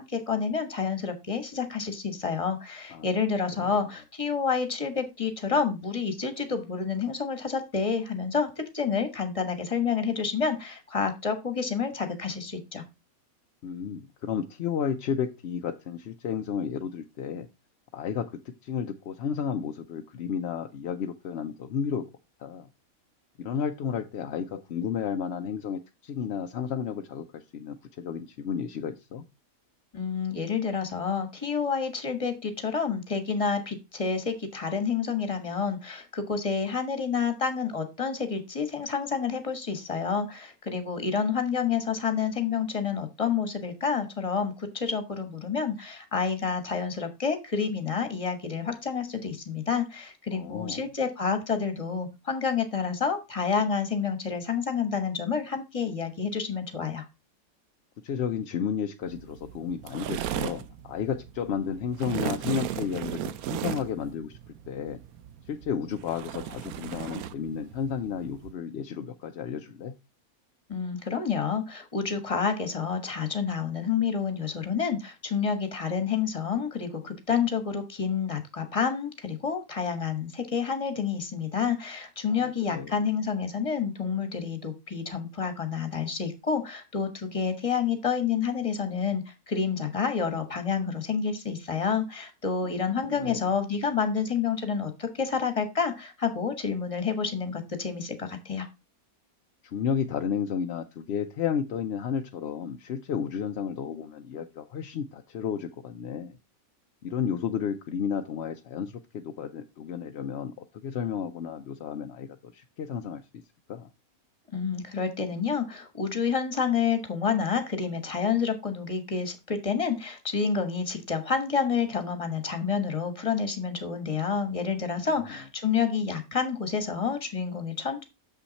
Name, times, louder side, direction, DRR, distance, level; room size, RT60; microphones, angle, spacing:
voice 1, 0.0-8.5 8.7-12.8 29.9-57.0 70.7-98.7 114.5-128.0, left 6 dB, 25° left, 8 dB, 1.3 m, -29 dB
voice 2, 13.6-17.5 17.9-22.1 22.4-22.7 23.4-29.2 50.3-50.8 58.0-64.4 64.7-65.0 65.5-69.9 82.3-83.1 92.6-92.8 93.0-93.4 99.6-106.4 107.0-113.2 113.7-113.9, left 7 dB, 60° left, 6 dB, 0.7 m, -32 dB
sound 1, 59.0-68.5, right 10 dB, 85° right, 1.1 m, -36 dB
7.1 x 5.8 x 4.1 m, 0.25 s
omnidirectional pair, 1.5 m